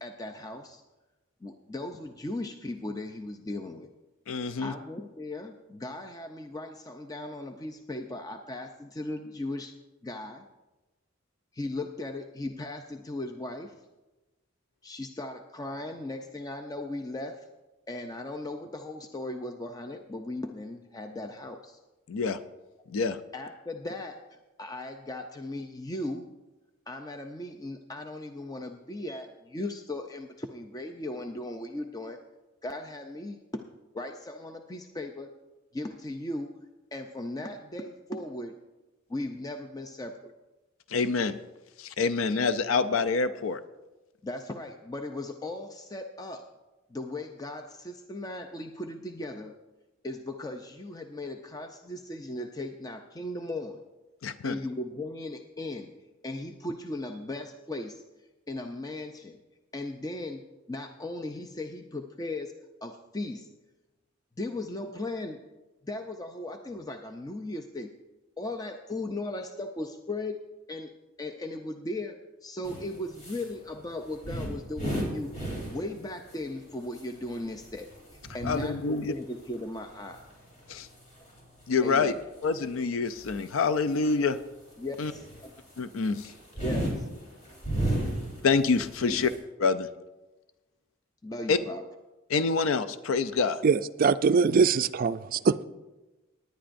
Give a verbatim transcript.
at that house, those were Jewish people that he was dealing with. Mm-hmm. I went there. God had me write something down on a piece of paper. I passed it to the Jewish guy. He looked at it. He passed it to his wife. She started crying. Next thing I know, we left. And I don't know what the whole story was behind it, but we then had that house. Yeah, yeah. After that, I got to meet you. I'm at a meeting I don't even want to be at. You still in between radio and doing what you're doing. God had me write something on a piece of paper, give it to you, and from that day forward, we've never been separate. Amen. Amen. That's out by the airport. That's right. But it was all set up. The way God systematically put it together is because you had made a conscious decision to take now kingdom on, and you were bringing it in, and he put you in the best place, in a mansion. And then not only, he said he prepares a feast. There was no plan. That was a whole, I think it was like a New Year's thing. All that food and all that stuff was spread, and, and, and it was there. So it was really about what God was doing for you way back then for what you're doing this day. And that's what just hit in my eye. You're and right. It was a New Year's thing. Hallelujah. Yes. Mm-mm. Yes. Thank you for sharing, brother. Love you, hey, anyone else? Praise God. Yes, Doctor Leonard, this is Carlos.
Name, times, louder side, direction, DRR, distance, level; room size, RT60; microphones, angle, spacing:
voice 1, 0.0-0.8 1.4-3.9 4.6-9.7 10.0-10.5 11.5-13.7 14.8-17.5 17.9-21.8 23.3-26.3 26.9-32.2 32.6-33.6 33.9-35.3 35.7-36.5 36.9-38.6 39.1-40.3 44.2-46.5 46.9-49.6 50.0-53.8 54.4-55.9 56.2-58.0 58.5-59.4 59.7-60.4 60.7-62.5 62.8-63.5 64.4-65.4 65.8-67.9 68.4-80.3 81.2-81.3 81.8-82.2 84.8-85.5 86.6-87.1 87.8-88.0 89.0-89.3 91.2-91.8, left 2 dB, 20° left, 5 dB, 0.5 m, -37 dB
voice 2, 4.3-4.7 22.1-22.4 22.9-23.2 40.9-41.3 41.8-43.6 54.2-54.5 78.4-79.1 80.7-80.9 81.7-82.1 82.4-84.4 85.0-85.1 85.8-86.3 88.4-89.3 89.6-89.9 91.5-91.6 92.3-93.6, left 4 dB, 80° left, 12 dB, 0.5 m, -26 dB
sound 1, 72.6-73.5 73.9-75.9 76.3-76.7 76.9-82.7 83.2-83.7 84.0-84.2 84.8-88.5 88.7-89.4, right 1 dB, 35° left, 3.9 m, -34 dB
voice 3, 93.6-95.6, right 5 dB, 45° right, 12 dB, 0.4 m, -23 dB
19.0 x 10.5 x 2.6 m, 1.1 s
head